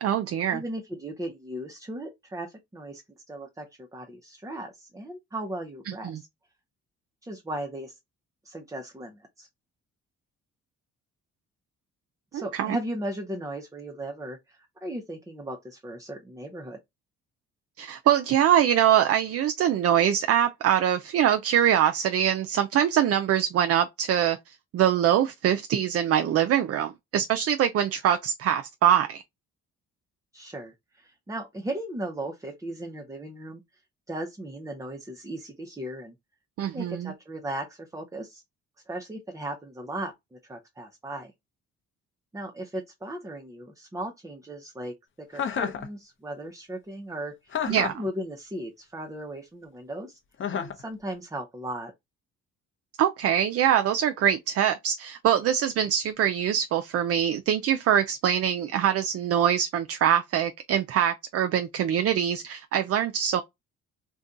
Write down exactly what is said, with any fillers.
Oh dear. Even if you do get used to it, traffic noise can still affect your body's stress and how well you Mhm. rest, which is why they s- suggest limits. So, Okay. have you measured the noise where you live, or are you thinking about this for a certain neighborhood? Well, yeah, you know, I used a noise app out of, you know, curiosity, and sometimes the numbers went up to the low fifties in my living room, especially like when trucks passed by. Sure. Now, hitting the low fifties in your living room does mean the noise is easy to hear and can make it Hmm. tough to relax or focus, especially if it happens a lot when the trucks pass by. Now, if it's bothering you, small changes like thicker curtains, weather stripping, or even Yeah. moving the seats farther away from the windows can sometimes help a lot. Okay. Yeah, those are great tips. Well, this has been super useful for me. Thank you for explaining how does noise from traffic impact urban communities. I've learned so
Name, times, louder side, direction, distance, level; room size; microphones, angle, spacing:
voice 1, 0.0-0.6 5.9-6.2 12.3-12.8 17.8-29.2 36.6-37.1 47.7-47.9 53.0-63.4, right 10 dB, 50° right, 0.4 m, -23 dB
voice 2, 0.5-3.0 3.3-3.7 3.9-6.3 7.2-8.0 8.4-9.5 12.3-16.8 30.3-33.6 34.1-36.1 36.7-38.4 38.9-41.3 42.3-44.9 45.3-50.2 50.5-51.9, right 1 dB, 10° right, 0.6 m, -37 dB
Chuckle chortle, 45.3-45.9 47.5-48.1 50.4-50.8, left 7 dB, 40° left, 0.6 m, -30 dB
2.6 x 2.2 x 3.6 m
cardioid pair, 90°, 30 cm